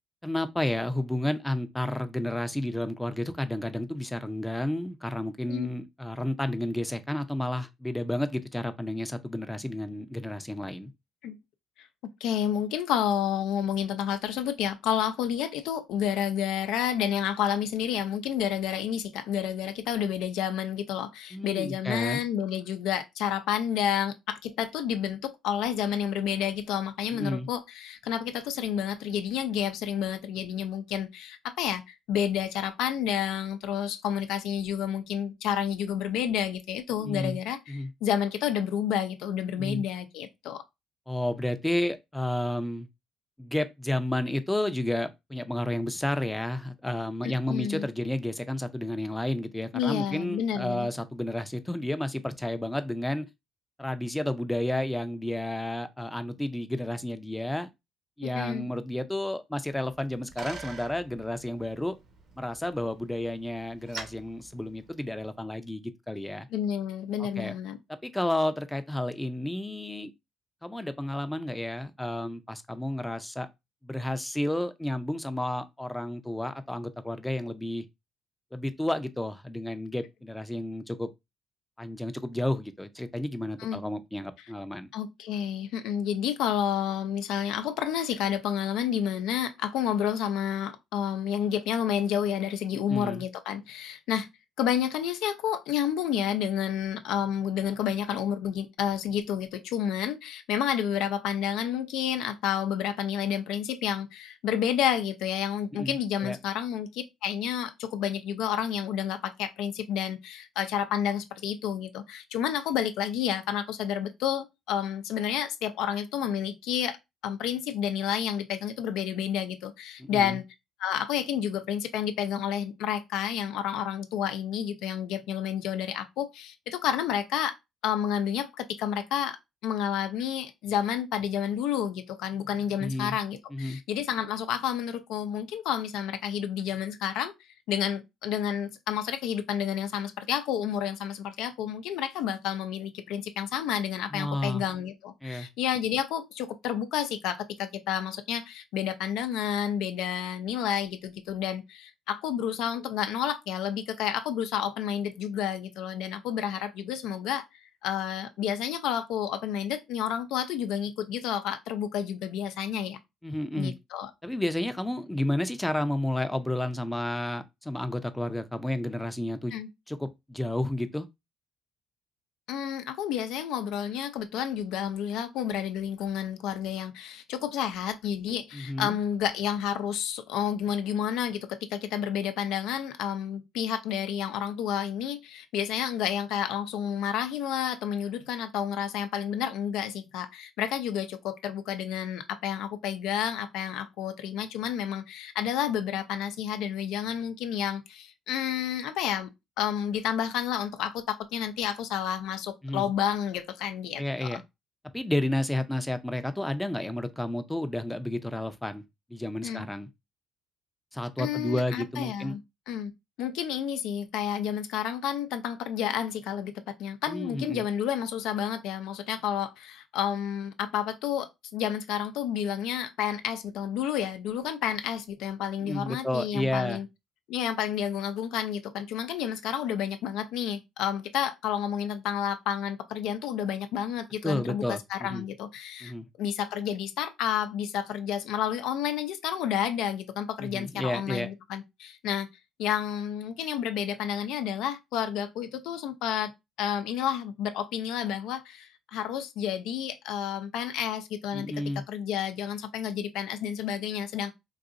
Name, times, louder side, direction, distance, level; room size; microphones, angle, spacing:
voice 1, 0.2-10.9 21.3-22.2 27.1-27.5 37.0-37.4 37.7-37.9 39.6-39.8 41.1-42.9 43.4-53.3 53.8-57.7 58.2-62.0 62.4-66.5 67.2-67.5 67.9-70.1 70.6-73.5 73.8-77.8 78.5-81.1 81.8-84.9 92.9-93.2 105.7-106.4 120.0-120.4 132.8-133.2 133.5-133.8 144.1-144.6 145.2-145.5 163.2-163.7 164.2-169.6 169.9-171.1 178.5-179.0 202.6-202.9 204.0-204.4 204.9-208.8 209.1-209.9 210.9-212.4 217.1-217.6 225.6-226.8 234.2-235.2 235.8-236.1 240.4-241.3 251.3-251.8, left 1 dB, 10° left, 0.5 m, -31 dB
voice 2, 12.2-40.6 47.2-47.9 49.7-50.9 58.2-58.7 66.5-67.8 83.6-83.8 84.9-94.3 94.6-117.0 117.2-120.4 120.8-127.6 127.8-129.4 129.6-137.3 137.7-157.4 157.8-163.0 163.6-164.1 169.5-169.7 172.5-199.3 199.6-204.4 209.4-209.6 211.2-212.4 212.7-212.9 213.2-216.5 216.8-226.9 227.3-235.9 236.2-242.3 242.6-246.3 246.6-251.5 251.9-254.3, left 9 dB, 80° left, 0.4 m, -30 dB
Bicycle, 59.7-65.4, right 3 dB, 65° right, 1.1 m, -46 dB
3.9 x 2.6 x 2.5 m
supercardioid pair, 80°, 0 cm